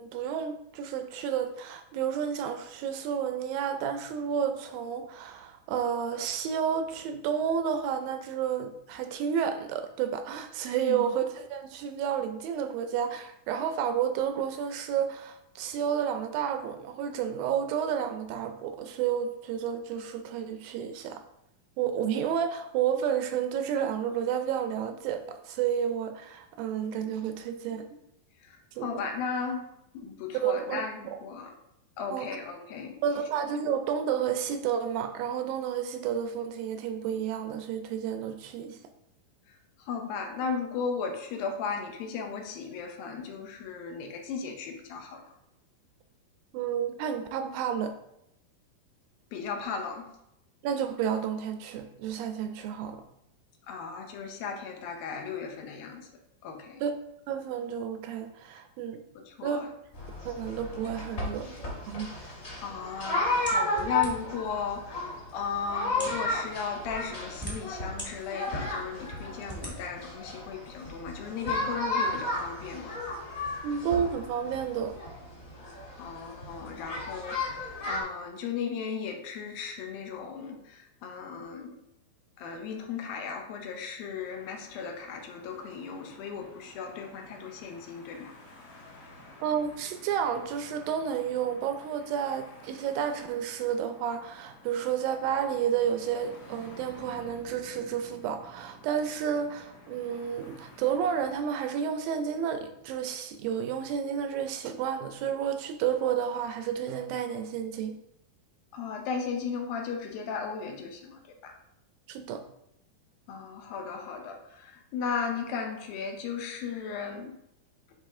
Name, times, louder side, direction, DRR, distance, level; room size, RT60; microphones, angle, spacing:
voice 1, 0.0-21.2 21.8-27.9 28.8-29.1 30.4-31.2 32.1-32.3 33.0-38.8 46.5-47.9 50.6-53.0 56.8-56.9 57.3-59.0 59.4-59.6 60.2-62.2 73.6-75.0 89.4-108.0 112.1-112.4, right 8 dB, 80° right, 7 dB, 2.2 m, -31 dB
voice 2, 28.4-29.6 29.9-31.5 32.0-33.0 39.8-45.2 49.3-50.1 53.7-56.1 56.4-56.8 59.1-59.7 62.6-73.0 76.0-81.8 82.4-88.3 108.7-111.5 113.3-117.4, left 6 dB, 80° left, 3 dB, 2.6 m, -36 dB
sound 1, 59.9-78.0, left 2 dB, 30° left, 1.6 m, -33 dB
sound 2, 63.4-64.4 65.2-65.3 65.9-66.2 67.0-68.1 68.6-68.7 69.4-69.7, right 1 dB, 10° left, 0.5 m, -39 dB
sound 3, 84.2-101.4, left 1 dB, 55° left, 2.0 m, -52 dB
9.9 x 3.6 x 3.6 m, 0.80 s
omnidirectional pair, 4.3 m